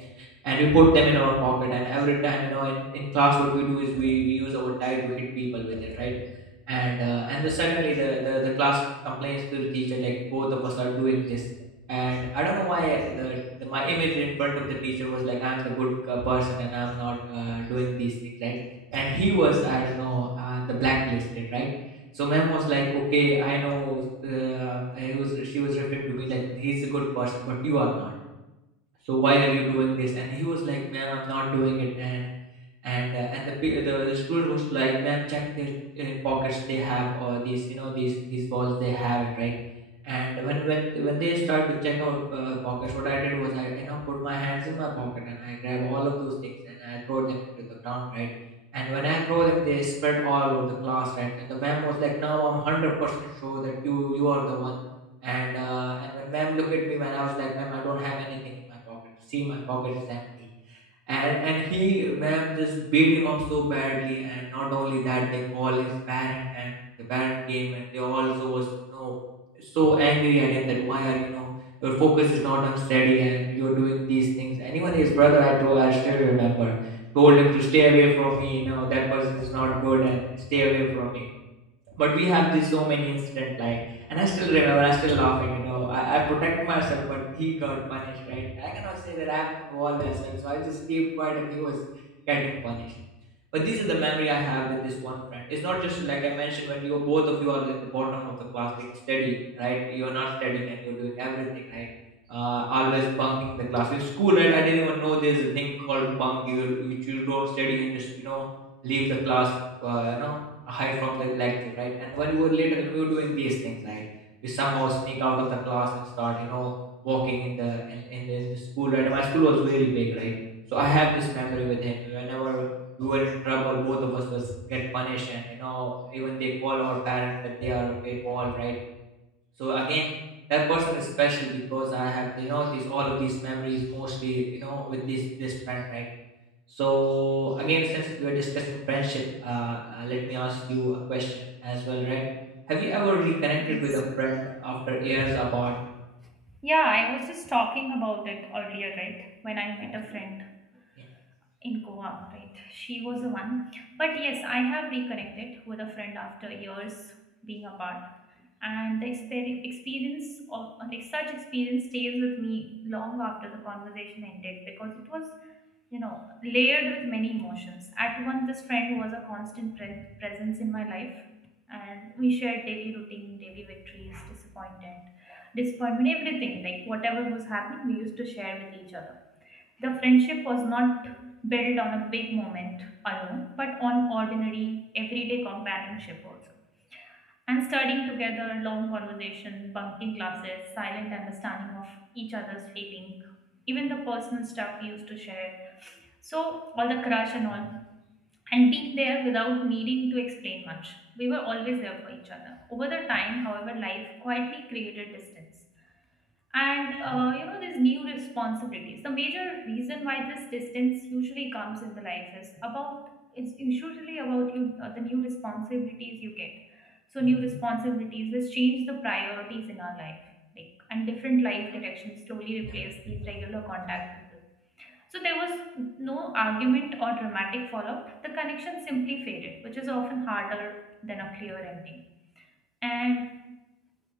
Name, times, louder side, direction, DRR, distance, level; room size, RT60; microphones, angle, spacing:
voice 1, 0.2-6.1 6.7-11.4 11.9-18.1 18.4-18.6 18.9-21.7 22.1-28.1 29.0-32.3 32.8-39.5 40.0-46.3 46.6-47.4 47.8-48.3 48.7-54.7 55.2-58.6 58.9-59.0 59.3-60.8 61.1-66.7 67.1-69.1 69.6-71.5 71.8-81.3 82.0-91.8 92.3-92.9 93.5-101.9 102.3-108.4 108.8-109.5 109.8-110.4 110.7-114.0 114.4-116.7 117.0-120.3 120.7-122.6 123.0-124.4 124.7-128.7 129.6-130.1 130.5-136.0 136.7-142.2 142.7-145.7 217.2-217.3 222.6-222.7, right 2 dB, 70° right, -5 dB, 0.8 m, -26 dB
voice 2, 146.6-150.5 151.6-157.1 157.4-158.1 158.6-165.3 165.9-171.2 171.7-181.2 181.4-186.4 186.9-187.2 187.5-193.2 193.7-197.8 198.5-205.4 206.5-213.1 213.3-220.2 220.5-224.4 224.8-232.0 232.4-232.5 232.8-233.4, right 2 dB, 5° right, 3 dB, 0.5 m, -31 dB
5.2 x 3.3 x 2.9 m, 1.0 s
supercardioid pair, 115°, 0 cm